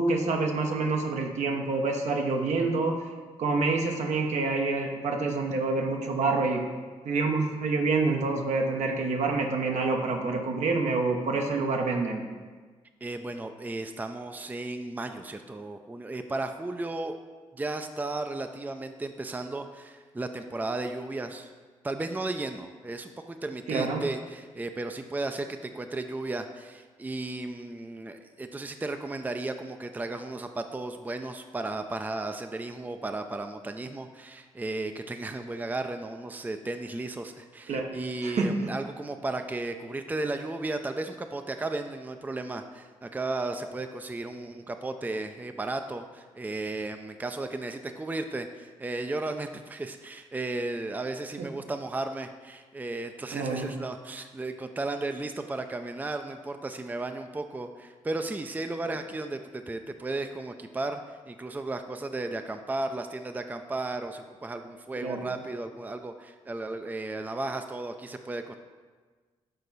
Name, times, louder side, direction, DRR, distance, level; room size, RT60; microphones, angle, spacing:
voice 1, 0.0-3.0 3.4-6.6 7.0-12.2 23.7-24.0 37.7-37.9 38.2-38.7 53.3-53.7 58.8-58.9 65.0-65.3, right 3 dB, 70° right, 2 dB, 0.9 m, -27 dB
voice 2, 13.0-17.1 17.5-21.5 21.8-68.5, right 2 dB, 15° right, 7 dB, 0.4 m, -34 dB
6.6 x 4.4 x 4.0 m, 1.4 s
supercardioid pair, 55°, 12 cm